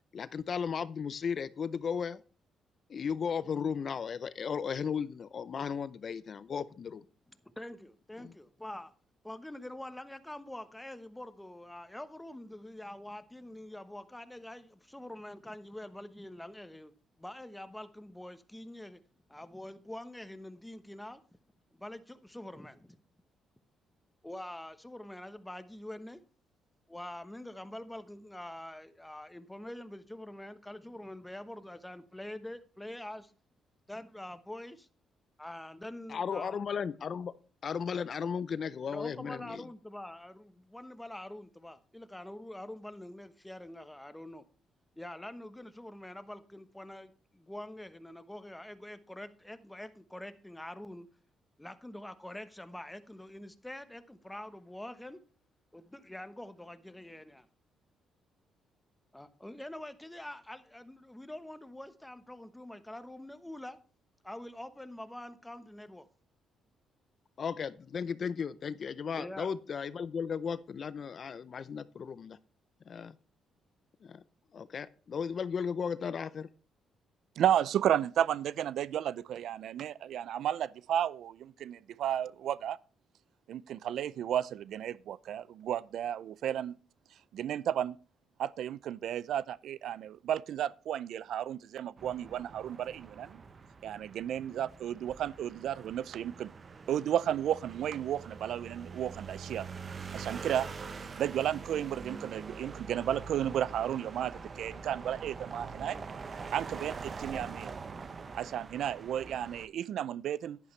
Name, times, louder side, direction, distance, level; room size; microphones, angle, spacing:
voice 1, 0.1-2.2 2.9-7.1 8.2-8.3 36.1-37.3 37.6-39.6 67.4-72.4 72.9-73.2 74.0-74.2 74.5-76.5, left 6 dB, 50° left, 0.6 m, -35 dB
voice 2, 7.6-8.9 9.2-16.9 17.2-19.0 19.3-21.2 21.7-23.0 24.2-26.2 26.9-33.3 33.9-34.9 35.4-36.6 38.9-44.4 45.0-51.1 51.6-55.2 55.7-57.5 59.1-63.8 64.2-66.1 69.2-69.5, left 1 dB, 10° left, 1.1 m, -45 dB
voice 3, 77.4-82.8 83.5-86.7 87.3-88.0 88.4-93.4 93.8-96.5 96.9-99.7 100.1-100.7 101.2-106.0 106.5-107.7 108.3-110.6, right 10 dB, 75° right, 0.4 m, -33 dB
sound 1, 92.0-109.7, right 5 dB, 40° right, 0.8 m, -44 dB
11.0 x 10.5 x 3.2 m
cardioid pair, 90°, 0 cm